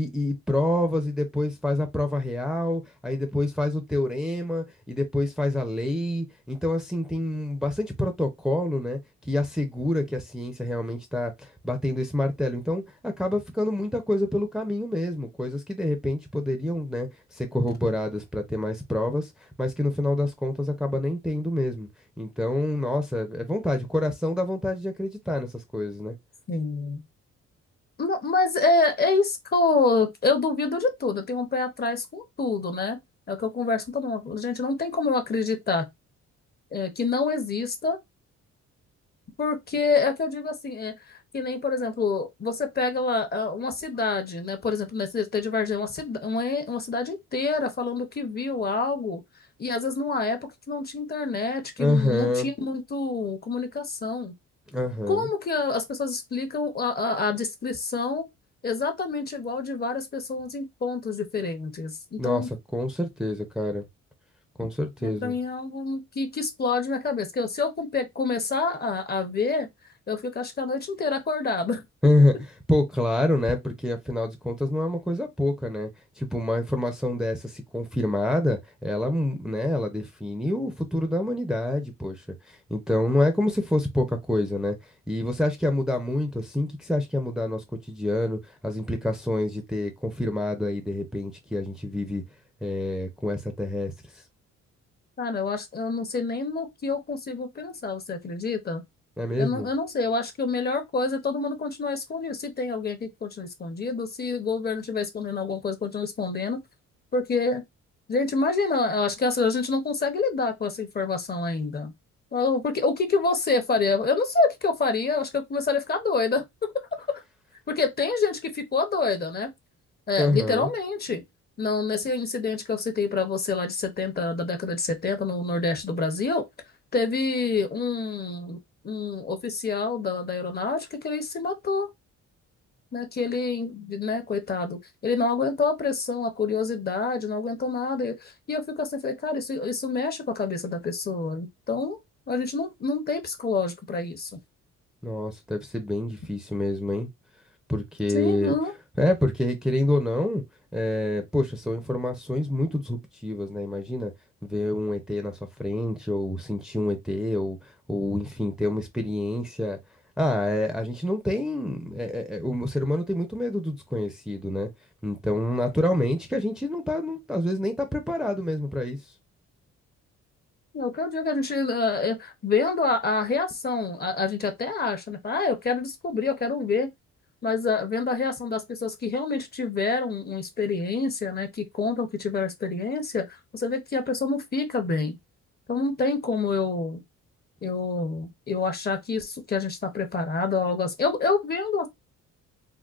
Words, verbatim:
e, e provas, e depois faz a prova real, aí depois faz o teorema, e depois faz a lei. Então, assim, tem bastante protocolo, né, que assegura que a ciência realmente está batendo esse martelo. Então, acaba ficando muita coisa pelo caminho mesmo, coisas que de repente poderiam, né, ser corroboradas para ter mais provas, mas que no final das contas acaba nem tendo mesmo. Então, nossa, é vontade, o coração dá vontade de acreditar nessas coisas, né? Sim. Ma- Mas é, é isso que eu, eu duvido de tudo. Eu tenho um pé atrás com tudo, né? É o que eu converso com todo mundo. Gente, não tem como eu acreditar é, que não exista, porque é o que eu digo assim, é, que nem, por exemplo, você pega lá ah, uma cidade, né? Por exemplo, nesse D T de Varginha, uma, cida- uma, uma cidade inteira falando que viu algo, e às vezes numa época que não tinha internet, que não Aham, tinha muito comunicação. aham. Como que a- as pessoas explicam a, a, a descrição exatamente igual de várias pessoas em pontos diferentes? Então, Nossa, com certeza, cara. Com para certeza. mim é algo que, que explode na cabeça. Que eu- se eu compe- começar a, a ver, eu fico acho que a noite inteira acordada. Pô, claro, né? Porque afinal de contas não é uma coisa pouca, né? Tipo, uma informação dessa, se confirmada, ela, hum, né, ela define o futuro da humanidade, poxa. Então não é como se fosse pouca coisa, né? E você acha que ia mudar muito assim? O que que você acha que ia mudar no nosso cotidiano? As implicações de ter confirmado aí, de repente, que a gente vive é, com extraterrestres? Cara, eu acho, eu não sei nem no que eu consigo pensar, você acredita? É Eu não, mesmo? eu não sei, eu acho que a melhor coisa é todo mundo continuar escondido. Se tem alguém aqui que continua escondido, se o governo estiver escondendo alguma coisa, continua escondendo. Porque, gente, imagina, eu acho que essa, a gente não consegue lidar com essa informação ainda. Ah, Porque, o que que você faria? Eu não sei o que que eu faria, eu acho que eu começaria a ficar doida. Porque tem gente que ficou doida, né? É, Aham. literalmente. Não, nesse incidente que eu citei para você lá de setenta da década de setenta no Nordeste do Brasil, teve um, um oficial da, da aeronáutica que ele se matou, né? Que ele, né, coitado, ele não aguentou a pressão, a curiosidade, não aguentou nada. E, e eu fico assim, falei, cara, isso, isso mexe com a cabeça da pessoa. Então, a gente não, não tem psicológico para isso. Nossa, deve ser bem difícil mesmo, hein? Sim, Porque, não. é, porque querendo ou não, é, poxa, são informações muito disruptivas, né? Imagina ver um E T na sua frente, ou sentir um E T, ou, ou enfim, ter uma experiência. Ah, é, a gente não tem. É, é, é, o ser humano tem muito medo do desconhecido, né? Então, naturalmente, que a gente não tá, não- às vezes nem tá preparado mesmo para isso. É o que eu digo, a gente, eh, eh, vendo a, a reação, a, a gente até acha, né? Ah, eu quero descobrir, eu quero ver. Mas ah, vendo a reação das pessoas que realmente tiveram uma experiência, né? Que contam que tiveram experiência, você vê que a pessoa não fica bem. Então não tem como eu, eu, eu achar que isso, que a gente está preparado ou algo assim. Eu, eu vendo.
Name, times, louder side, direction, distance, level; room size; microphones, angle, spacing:
voice 1, 0.0-19.3 19.6-21.9 22.2-26.2 51.8-52.5 54.7-55.3 62.2-63.8 64.6-65.3 72.0-75.9 76.2-82.2 82.5-84.8 85.1-92.2 92.6-93.9 99.2-99.7 120.2-120.7 145.0-147.1 147.7-148.5 149.0-150.4 150.7-154.1 154.4-159.8 160.2-164.7 165.0-169.0, left 1 dB, ahead, 0.5 m, -27 dB
voice 2, 26.5-27.0 28.0-33.0 33.3-35.8 36.7-38.0 39.4-49.2 49.6-50.4 50.7-54.3 55.1-58.3 58.6-62.5 65.0-69.7 70.1-71.8 95.2-98.8 99.4-106.6 107.1-107.6 108.1-111.9 112.3-116.7 117.0-117.2 117.7-119.5 120.1-121.2 121.6-126.4 126.9-128.6 128.8-131.9 132.9-142.0 142.3-144.3 148.1-148.7 170.7-176.9 177.4-185.2 185.7-187.0 187.6-191.9, left 4 dB, 35° left, 0.7 m, -27 dB
3.7 x 2.1 x 2.4 m
cardioid pair, 90°, 30 cm